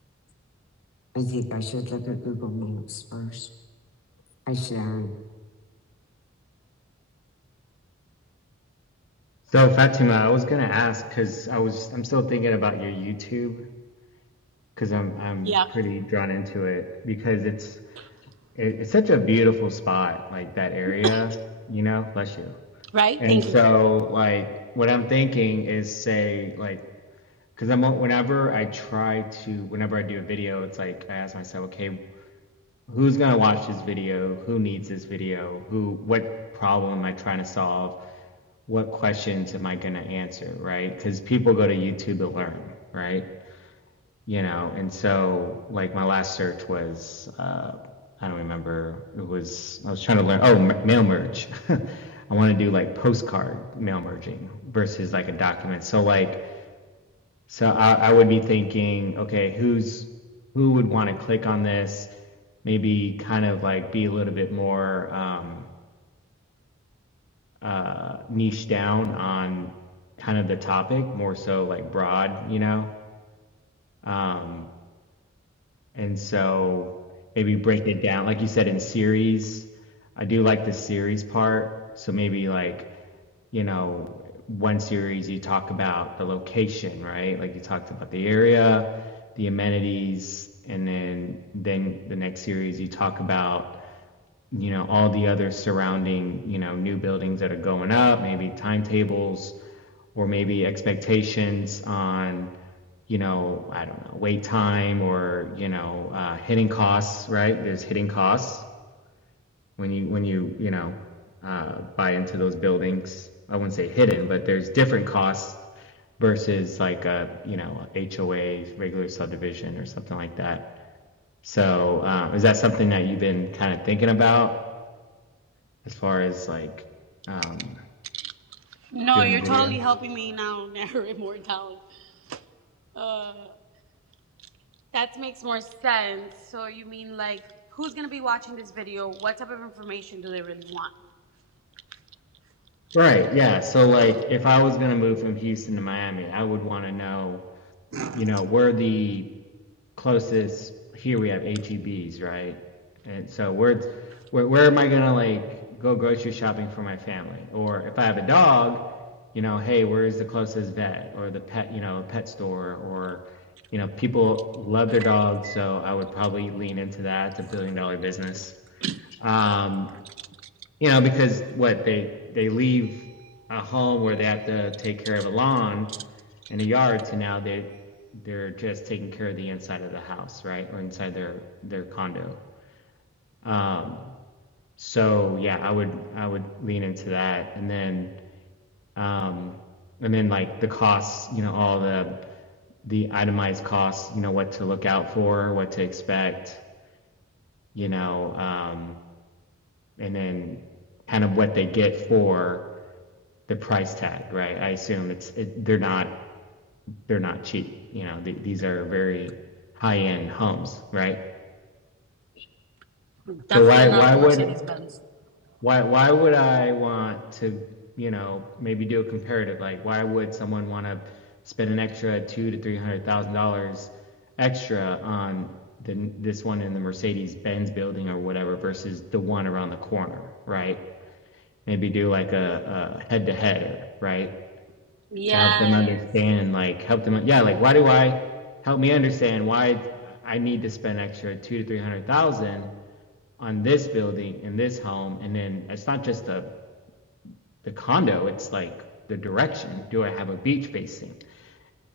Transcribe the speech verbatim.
I think I should look at Google Maps first. Hi, Sharon. So Fatima, I was gonna ask because I was I'm still thinking about your YouTube because I'm I'm Yeah. pretty drawn into it because it's it, it's such a beautiful spot, like that area, you know, bless you. Right? And Thank you. so like what I'm thinking is say like because I'm whenever I try to whenever I do a video, it's like I ask myself, okay, who's gonna watch this video? Who needs this video? Who what problem am I trying to solve? What questions am I going to answer, right? Because people go to YouTube to learn, right? You know, and so like my last search was, uh, I don't remember, it was, I was trying to learn, oh, m- mail merge. I want to do like postcard mail merging versus like a document. So like, so I, I would be thinking, okay, who's, who would want to click on this? Maybe kind of like be a little bit more, um, uh, niche down on kind of the topic, more so like broad, you know? Um, and so maybe break it down, like you said, in series. I do like the series part. So maybe like, you know, one series you talk about the location, right? Like you talked about the area, the amenities, and then then the next series you talk about you know, all the other surrounding, you know, new buildings that are going up, maybe timetables, or maybe expectations on, you know, I don't know, wait time or, you know, uh, hitting costs, right? There's hitting costs when you, when you, you know, uh, buy into those buildings. I wouldn't say hidden, but there's different costs versus like a, you know, H O A, regular subdivision or something like that. So um, is that something that you've been kind of thinking about as far as like um, No, doing you're totally video? helping me now narrow it more down. Uh, that makes more sense. So you mean like, who's going to be watching this video? What type of information do they really want? Right, yeah. So like if I was going to move from Houston to Miami, I would want to know, you know, where the closest, here we have H E Bs, right? And so where, where, where am I going to like go grocery shopping for my family? Or if I have a dog, you know, hey, where is the closest vet or the pet, you know, pet store? Or, you know, people love their dogs, so I would probably lean into that. It's a billion dollar business. Um, you know, because what they, they leave a home where they have to take care of a lawn and a yard to now they, they're just taking care of the inside of the house, right? Or inside their, their condo. Um, so yeah, I would, I would lean into that. And then, um, and then like the costs, you know, all the, the itemized costs, you know, what to look out for, what to expect, you know, um, and then kind of what they get for the price tag, right? I assume it's, it, they're not, they're not cheap. You know, th- these are very high-end homes, right? So why, Definitely why not would, Mercedes Benz. why, why would I want to, you know, maybe do a comparative? Like, why would someone want to spend an extra two to three hundred thousand dollars extra on the, this one in the Mercedes Benz building or whatever versus the one around the corner, right? Maybe do like a, a head-to-head, right? To help them Yes. understand, like help them, yeah, like why do I help me understand why I need to spend extra two to three hundred thousand on this building in this home, and then it's not just the the condo, it's like the direction. Do I have a beach facing?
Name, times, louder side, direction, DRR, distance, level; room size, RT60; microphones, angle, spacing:
voice 1, 1.1-3.5 4.5-5.1, left 2 dB, 80° left, 9 dB, 1.4 m, -29 dB
voice 2, 9.5-13.6 14.8-17.7 18.6-21.3 21.7-22.6 23.2-24.5 24.7-26.8 27.6-32.0 32.9-36.2 36.5-37.9 38.7-43.2 44.3-47.8 48.2-56.5 57.5-60.0 60.5-62.1 62.6-65.7 67.6-69.7 70.2-72.9 74.0-74.7 75.9-76.9 77.4-79.6 80.2-81.7 82.0-82.7 83.5-84.1 84.5-88.9 89.4-93.6 94.5-99.5 100.2-102.5 103.1-108.6 109.8-111.0 111.4-113.2 113.5-115.5 116.2-120.6 121.4-124.5 125.9-126.7 127.3-127.6 129.1-129.7 142.9-147.4 148.1-149.3 150.0-152.6 153.0-153.8 154.3-155.4 155.7-158.8 159.3-163.2 163.7-168.5 169.2-169.9 170.8-172.9 173.5-175.9 176.5-177.7 178.2-182.4 183.4-184.0 184.8-188.1 189.0-189.5 190.0-192.2 192.8-196.6 197.7-198.9 200.0-200.6 201.1-202.6 203.5-206.1 207.1-207.7 207.9-209.3 209.8-211.2 212.4-212.5 213.5-214.5 215.6-217.6 218.0-221.0 221.6-223.9 224.4-225.5 225.8-230.8 231.7-233.8 234.0-234.3 235.3-238.1 238.6-242.7 243.4-246.5 247.2-247.3 247.8-248.7 249.1-251.1, left 3 dB, 65° left, 10 dB, 1.2 m, -23 dB
voice 3, 20.9-21.2 22.9-23.6 128.1-128.3 128.9-132.4 132.9-133.5 134.9-137.4 137.7-140.9 144.0-144.1 147.9-148.4 165.0-165.2 165.4-165.6 168.3-168.5 168.8-169.0 173.3-173.4 175.2-175.3 176.6-176.7 213.3-214.9 235.1-236.1 237.1-237.6, right 6 dB, 85° right, 18 dB, 0.6 m, -27 dB
26.0 x 16.5 x 6.8 m, 1.4 s
head